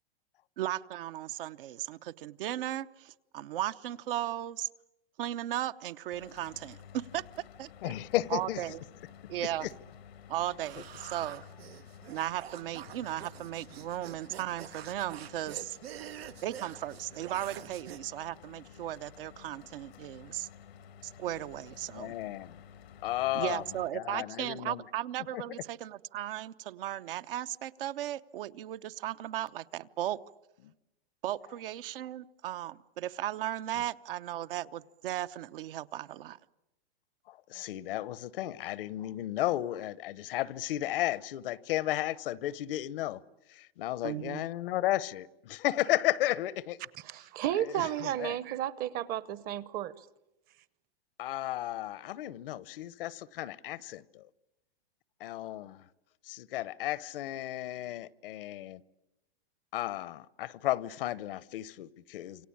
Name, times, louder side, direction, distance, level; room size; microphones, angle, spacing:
voice 1, 0.6-4.7 5.2-7.2 7.6-7.9 8.3-8.8 9.3-9.7 10.3-11.4 12.1-15.8 16.4-20.5 21.0-22.1 23.3-30.2 31.2-36.4 44.0-44.4, right 13 dB, 65° right, 1.0 m, -36 dB
Mechanical fan, 6.1-23.9, left 8 dB, 90° left, 1.6 m, -53 dB
voice 2, 7.8-8.6 9.4-9.7 13.0-13.1 21.9-22.6 23.0-24.8 25.3-25.4 37.3-43.2 43.5-46.8 47.6-48.4 51.2-54.3 55.2-55.9 56.2-58.8 59.7-62.5, left 14 dB, 65° left, 1.0 m, -34 dB
sound 1, 10.6-18.1, right 11 dB, 85° right, 1.0 m, -47 dB
voice 3, 47.1-49.9, right 12 dB, 30° right, 0.9 m, -33 dB
28.0 x 25.0 x 8.7 m
hypercardioid pair, 140°, 30 cm